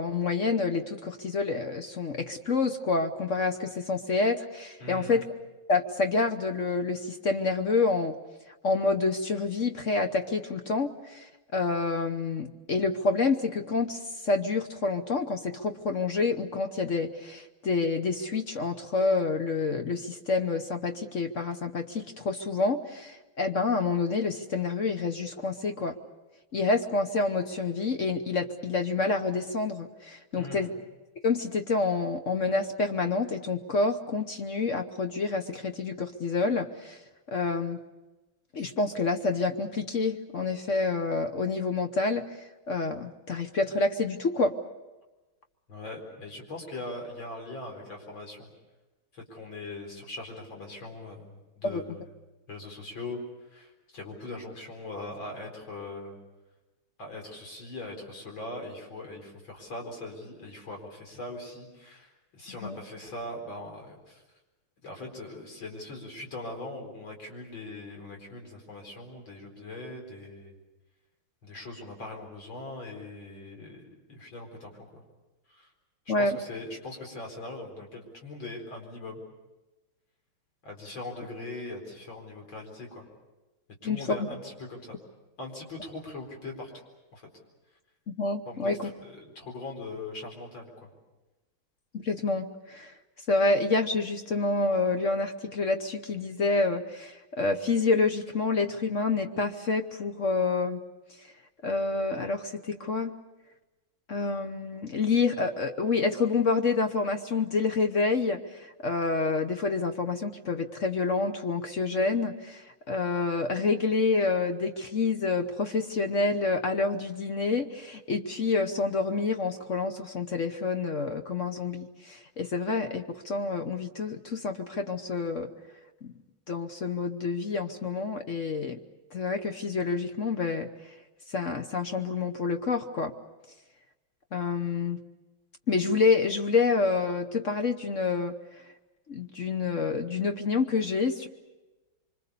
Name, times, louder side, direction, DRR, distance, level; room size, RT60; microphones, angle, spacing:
voice 1, 0.0-5.2 5.7-8.2 8.6-25.9 26.5-30.7 31.2-37.0 37.3-37.8 38.5-42.3 42.7-44.5 51.6-51.8 62.6-62.8 76.1-76.4 83.8-84.2 88.1-88.9 91.9-92.9 93.3-100.8 101.6-103.2 104.1-125.5 126.0-126.1 126.5-128.8 129.1-130.7 131.3-133.1 134.3-135.0 135.7-138.3 139.1-141.3, left 4 dB, 50° left, 6 dB, 1.0 m, -28 dB
voice 2, 4.8-5.2 30.3-30.8 45.7-48.5 49.1-52.0 52.5-56.2 57.0-64.2 64.8-70.5 71.4-73.8 74.1-75.0 75.5-75.7 76.0-79.2 80.6-83.0 83.8-85.0 85.4-86.7 87.1-87.3 88.5-90.9, left 2 dB, 70° left, 1 dB, 5.1 m, -41 dB
25.5 x 25.0 x 6.8 m, 1.1 s
omnidirectional pair, 2.2 m